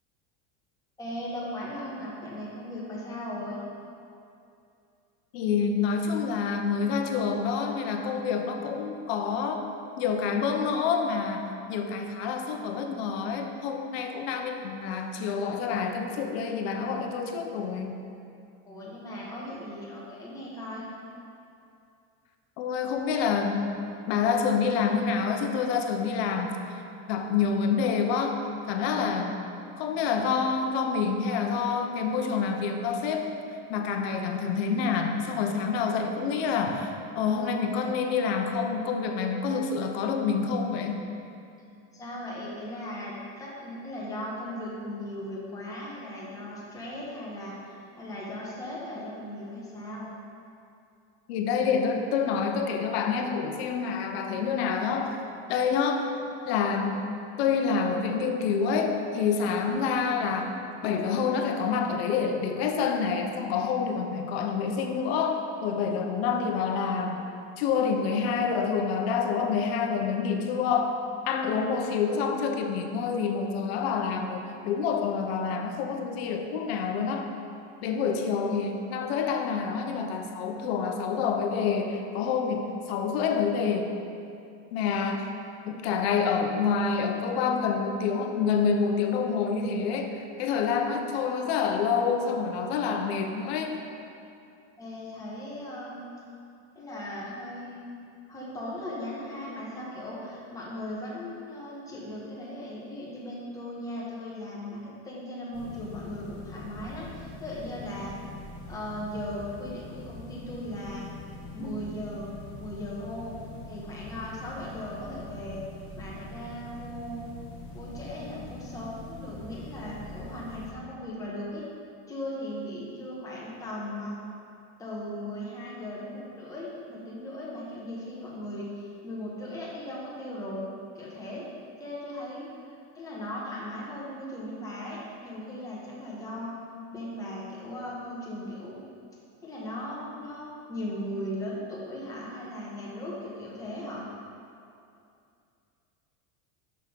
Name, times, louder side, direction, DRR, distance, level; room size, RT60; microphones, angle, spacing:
voice 1, 1.0-3.6 18.6-20.9 41.9-50.1 94.8-96.1 96.7-97.9 98.3-108.2 108.7-111.0 111.5-113.3 113.7-115.6 115.9-117.3 117.7-121.6 122.1-124.1 124.8-130.7 130.9-131.4 131.8-132.5 132.9-136.6 136.9-138.8 139.4-144.0, left 1 dB, 10° left, -6 dB, 1.2 m, -38 dB
voice 2, 5.3-9.6 10.0-18.0 22.6-23.8 24.1-26.6 27.1-28.4 28.7-29.3 29.8-33.3 33.7-41.0 51.3-55.1 55.5-56.1 56.5-57.1 57.4-60.5 60.8-67.2 67.6-71.0 71.3-77.3 77.8-83.9 84.7-85.3 85.7-93.8, left 6 dB, 60° left, 4 dB, 0.9 m, -27 dB
sound 1, 105.5-120.7, left 2 dB, 35° left, 1.1 m, -43 dB
6.2 x 5.9 x 5.2 m, 2.5 s
supercardioid pair, 170°, 34 cm